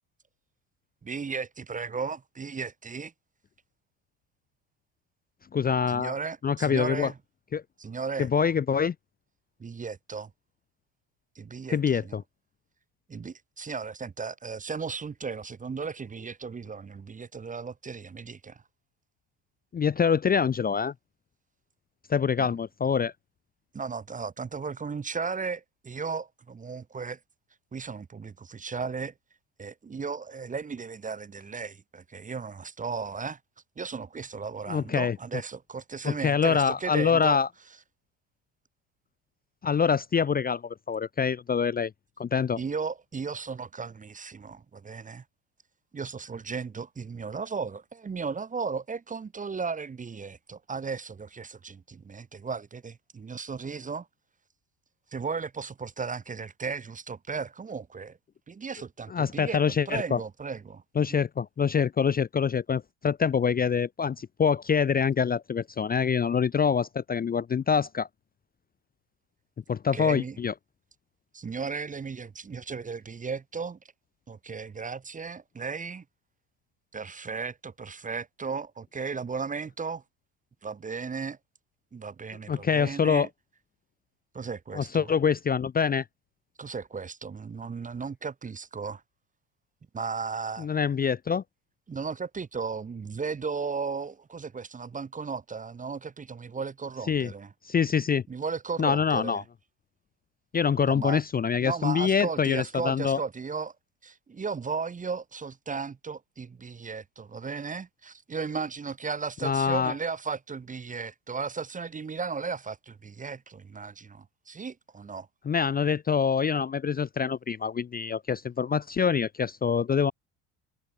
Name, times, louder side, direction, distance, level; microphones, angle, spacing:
voice 1, 1.0-3.1 5.9-7.1 7.8-8.3 9.6-10.3 11.4-12.2 13.1-18.6 22.4-22.5 23.7-27.2 27.7-29.1 29.6-33.4 33.8-37.4 42.6-45.2 45.9-54.1 55.1-58.2 58.5-59.6 59.9-60.8 61.1-61.2 69.9-70.4 71.3-73.8 74.3-76.0 76.9-80.0 80.6-81.4 81.9-83.3 84.3-85.1 86.6-89.0 89.9-90.8 91.9-97.5 98.3-99.4 100.8-101.2 101.6-103.7 104.0-115.3, right 5 dB, 20° right, 0.9 m, -35 dB
voice 2, 5.5-6.1 6.4-7.1 7.5-7.6 8.2-8.9 11.7-12.2 19.7-20.9 22.1-23.1 34.7-35.2 36.0-37.5 39.6-41.9 42.2-42.6 59.1-60.2 61.0-68.1 69.7-70.5 82.5-83.3 84.7-86.0 90.6-91.4 97.1-97.3 97.6-98.2 98.8-99.4 100.5-103.2 109.4-109.9 115.5-120.1, left 6 dB, 25° left, 0.6 m, -25 dB
supercardioid pair, 85°, 39 cm